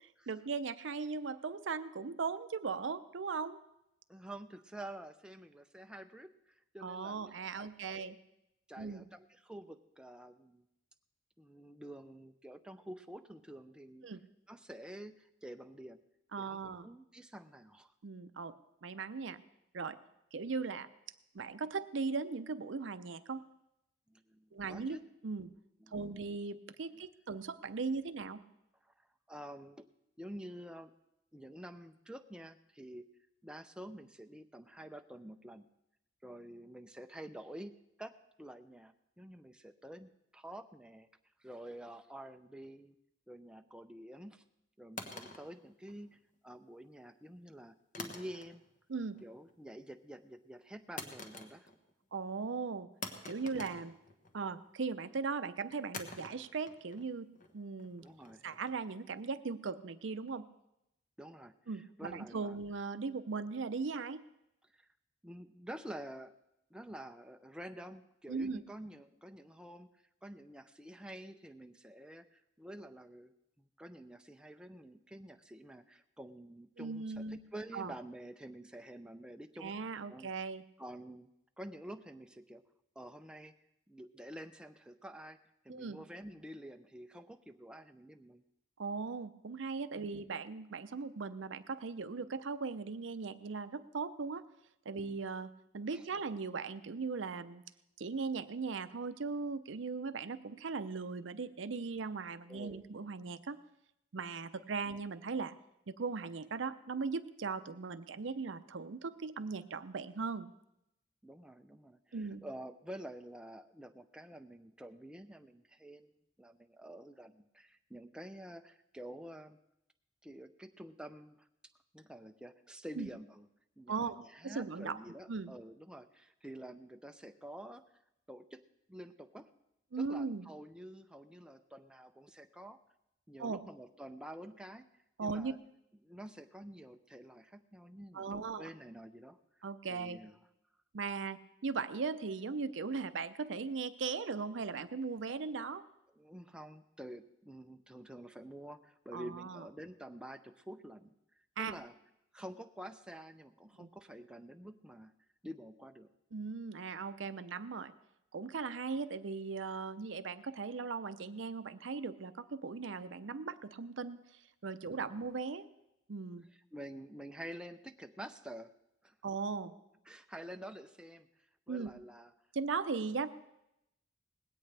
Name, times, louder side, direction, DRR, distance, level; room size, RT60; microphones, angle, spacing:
voice 1, 0.3-3.6 6.8-8.2 8.8-9.0 14.0-14.2 16.3-16.9 18.0-18.6 18.8-19.4 19.7-20.0 20.3-20.9 21.3-23.4 24.5-25.0 25.2-25.5 25.9-28.4 48.9-49.2 52.1-52.9 53.2-53.9 54.3-57.3 57.5-58.0 58.4-60.5 61.7-64.2 68.3-68.6 76.8-77.4 77.7-77.9 79.6-80.6 85.7-86.0 88.8-94.4 94.9-97.6 98.0-103.6 104.1-105.6 105.9-110.5 112.1-112.4 123.0-123.1 123.9-125.0 125.3-125.5 129.9-130.5 133.4-133.6 135.2-135.5 138.1-138.7 139.6-140.2 140.9-145.8 149.1-149.6 151.6-151.8 153.8-153.9 156.3-157.9 158.3-165.7 166.1-166.4 169.2-169.7 171.7-171.9 172.5-173.3, right 4 dB, 80° right, 12 dB, 0.6 m, -38 dB
voice 2, 4.1-8.1 8.7-10.6 11.4-14.1 14.5-16.0 16.4-17.9 24.1-25.0 25.8-26.2 26.9-27.1 28.8-29.9 30.2-30.9 31.3-33.1 33.4-35.7 36.2-37.7 38.0-41.1 41.4-43.0 43.3-44.4 44.8-48.6 49.2-51.7 53.5-53.7 58.0-58.4 61.2-62.6 64.7-64.9 65.2-66.3 66.7-69.9 70.2-73.3 73.6-80.3 80.8-82.6 83.0-83.6 83.9-88.4 89.9-90.1 94.9-95.2 95.9-96.1 102.5-102.8 104.9-105.0 111.2-116.1 116.4-119.6 120.2-121.5 121.9-123.5 123.8-127.8 128.3-129.5 130.0-132.8 133.3-134.9 135.2-135.6 136.0-139.4 139.9-140.4 146.1-151.1 151.6-151.9 152.3-155.1 155.4-156.1 164.8-165.2 166.7-168.7 169.0-169.2 170.1-171.3 171.7-172.3, right 1 dB, 5° right, 7 dB, 0.5 m, -49 dB
sound 1, 45.0-46.4 47.9-48.8 49.1-49.6 51.0-51.9 52.2-52.3 53.0-54.5 55.9-59.0, left 3 dB, 45° left, 1.3 m, -47 dB
19.5 x 16.5 x 3.4 m, 0.83 s
head